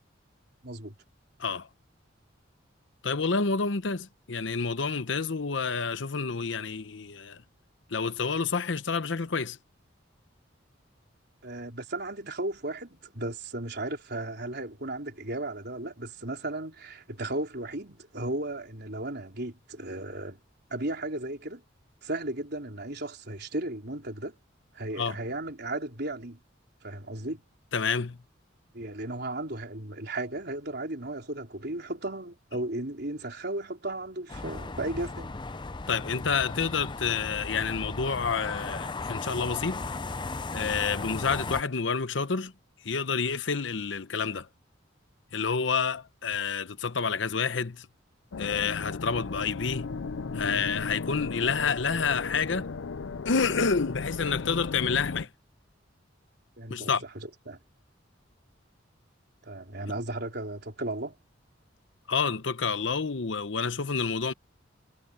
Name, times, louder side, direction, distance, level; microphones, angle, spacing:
voice 1, 0.6-0.9 11.4-20.4 20.7-21.6 22.0-24.4 24.7-26.4 26.8-27.4 28.7-35.3 56.6-57.6 59.5-61.2, right 2 dB, 55° right, 4.4 m, -35 dB
voice 2, 3.0-7.4 7.9-9.6 25.0-25.2 27.7-28.2 35.9-39.8 40.5-42.5 42.8-44.5 45.3-47.9 48.4-49.9 50.3-52.7 53.2-55.3 56.7-57.0 62.1-64.3, left 5 dB, 70° left, 0.9 m, -29 dB
sound 1, 34.3-41.6, left 3 dB, 25° left, 0.6 m, -36 dB
sound 2, 48.3-55.2, left 4 dB, 85° left, 0.6 m, -35 dB
head